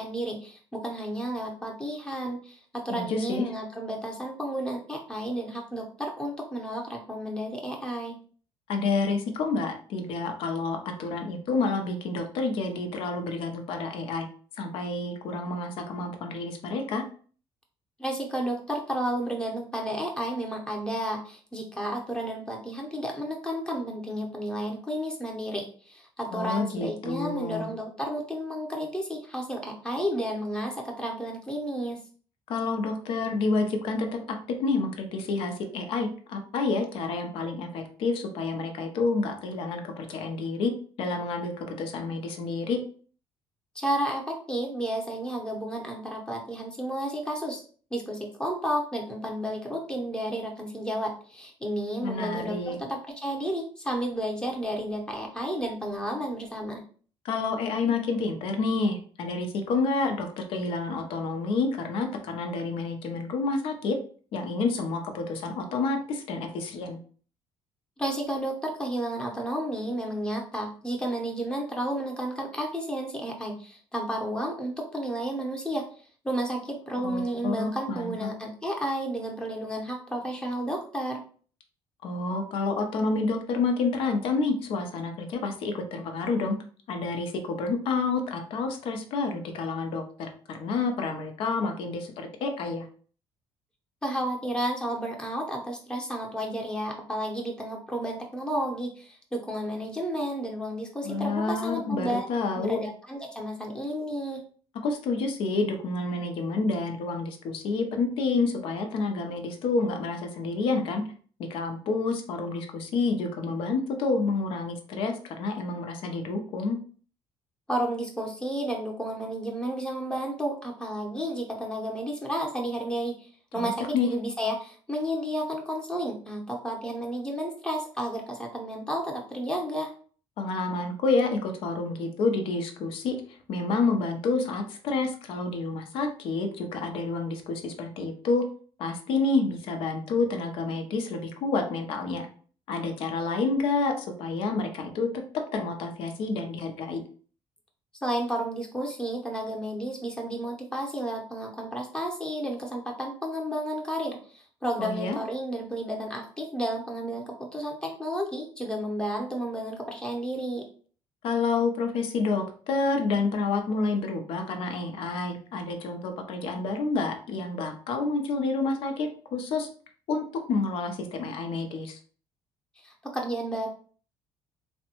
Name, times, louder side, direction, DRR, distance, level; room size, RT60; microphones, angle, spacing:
voice 1, 0.0-8.1 18.0-32.0 43.7-47.6 47.9-56.8 68.0-75.8 76.2-81.2 94.0-102.3 102.5-104.4 117.7-129.9 148.0-160.6 172.8-173.7, right 1 dB, 10° left, 0 dB, 0.8 m, -32 dB
voice 2, 2.9-3.5 8.7-14.3 14.6-17.0 26.3-27.7 32.5-40.7 41.0-42.8 52.0-52.8 57.2-64.0 64.3-67.0 77.0-78.3 82.0-86.6 86.9-92.9 101.0-102.8 104.8-111.0 111.5-116.8 123.6-124.1 130.4-133.2 133.5-138.4 138.8-142.3 142.7-145.1 145.5-147.0 154.8-155.2 161.2-169.7 170.1-172.0, left 3 dB, 65° left, 5 dB, 0.6 m, -29 dB
3.4 x 2.1 x 2.9 m, 0.44 s
cardioid pair, 115°, 10 cm